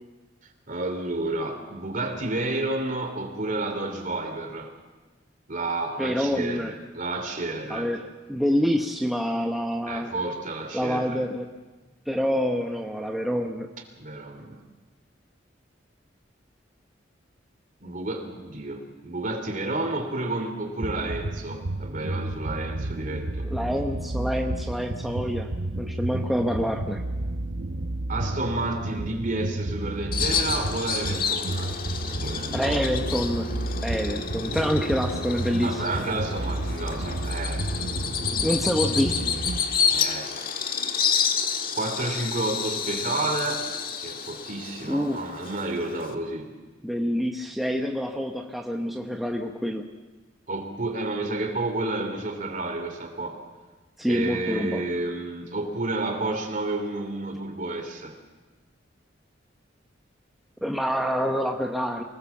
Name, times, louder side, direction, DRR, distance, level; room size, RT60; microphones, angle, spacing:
voice 1, 0.7-4.7 5.5-8.0 9.9-11.3 14.0-14.6 17.8-23.5 28.1-31.8 32.1-32.9 35.6-37.7 39.9-40.4 41.0-41.3 41.7-43.7 44.0-46.5 50.5-53.4 54.1-58.2, right 2 dB, 45° right, 6 dB, 3.0 m, -31 dB
voice 2, 6.0-6.7 7.7-10.1 10.7-11.5 12.1-13.7 23.5-25.5 25.8-27.0 32.5-33.5 33.7-35.8 38.4-39.3 44.9-45.2 46.8-49.9 54.0-54.8 60.6-62.0, equal, ahead, 2 dB, 0.9 m, -27 dB
sound 1, 20.8-39.6, right 1 dB, 65° right, 0.9 m, -31 dB
Bird vocalization bird call bird song, 30.1-46.1, left 6 dB, 50° left, 1.5 m, -30 dB
24.5 x 20.0 x 7.2 m, 1.3 s
head